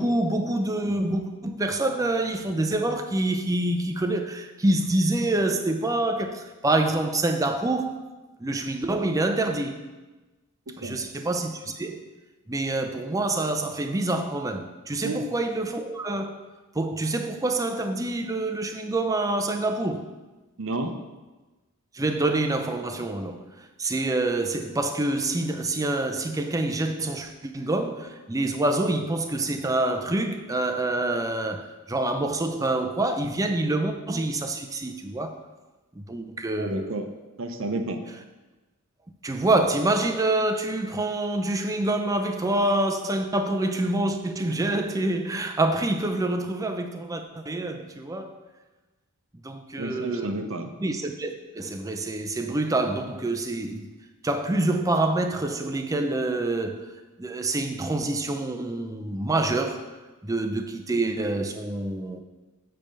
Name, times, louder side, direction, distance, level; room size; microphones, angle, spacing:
voice 1, 0.0-8.0 8.4-9.8 10.8-12.0 12.5-16.4 16.7-20.1 21.9-23.5 23.8-35.4 36.0-36.9 39.2-48.3 49.4-50.4 50.8-53.9 54.2-56.9 57.2-59.8 60.2-62.2, right 2 dB, 15° right, 0.5 m, -26 dB
voice 2, 10.7-11.0 15.0-15.3 20.6-21.0 36.5-37.1 37.4-38.0 49.8-50.7, right 2 dB, 60° right, 0.6 m, -31 dB
8.5 x 3.4 x 6.6 m
head